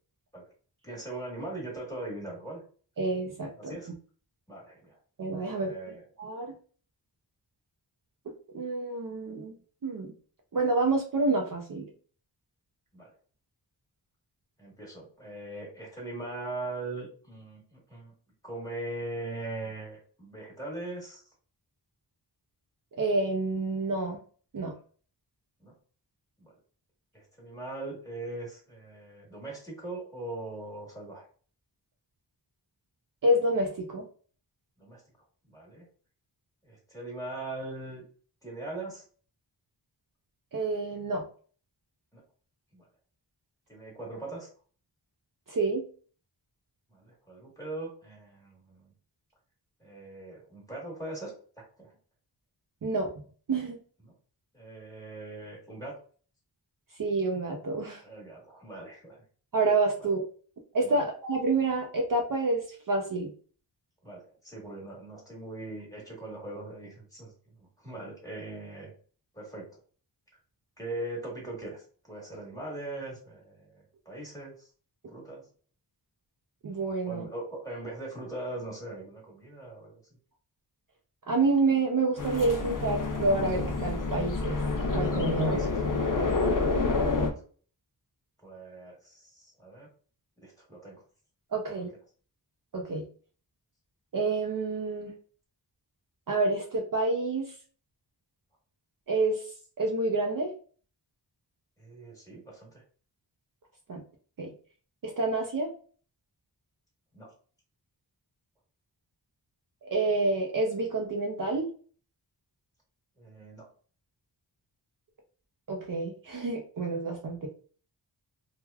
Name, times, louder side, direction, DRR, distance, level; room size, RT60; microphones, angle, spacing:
voice 1, 0.8-2.6 3.6-3.9 4.5-5.0 5.5-6.0 12.9-13.1 14.6-18.1 18.4-21.2 25.6-25.7 26.4-26.5 27.1-31.2 34.8-35.0 35.5-35.8 36.6-38.0 38.4-39.0 42.1-42.2 42.7-42.9 43.7-44.5 46.9-48.9 49.8-51.3 51.8-51.9 54.0-54.1 54.5-56.0 58.0-59.2 60.0-60.1 60.8-61.0 64.0-68.9 69.3-69.8 70.8-74.7 75.1-75.4 77.0-79.9 85.4-85.7 88.4-89.9 90.4-91.0 91.7-91.8 101.8-102.8 107.1-107.3 113.2-113.7, right 2 dB, 10° left, -3 dB, 1.4 m, -40 dB
voice 2, 3.0-3.7 5.2-5.7 6.2-6.5 8.5-9.5 9.8-10.1 10.5-11.9 23.0-24.2 24.5-24.7 33.2-34.0 40.5-41.2 45.5-45.8 52.8-53.1 53.5-53.8 57.0-58.0 59.5-60.2 60.7-63.3 76.6-77.2 81.3-84.6 84.9-85.6 91.5-91.9 92.7-93.1 94.1-95.1 96.3-97.5 99.1-99.5 99.8-100.5 103.9-104.0 104.4-104.5 105.0-105.7 109.8-111.7 115.7-117.5, right 2 dB, 50° right, 1 dB, 0.5 m, -28 dB
sound 1, 82.2-87.3, left 3 dB, 45° left, 0.5 m, -28 dB
3.2 x 2.2 x 2.3 m, 0.42 s
wide cardioid pair, 70°, 43 cm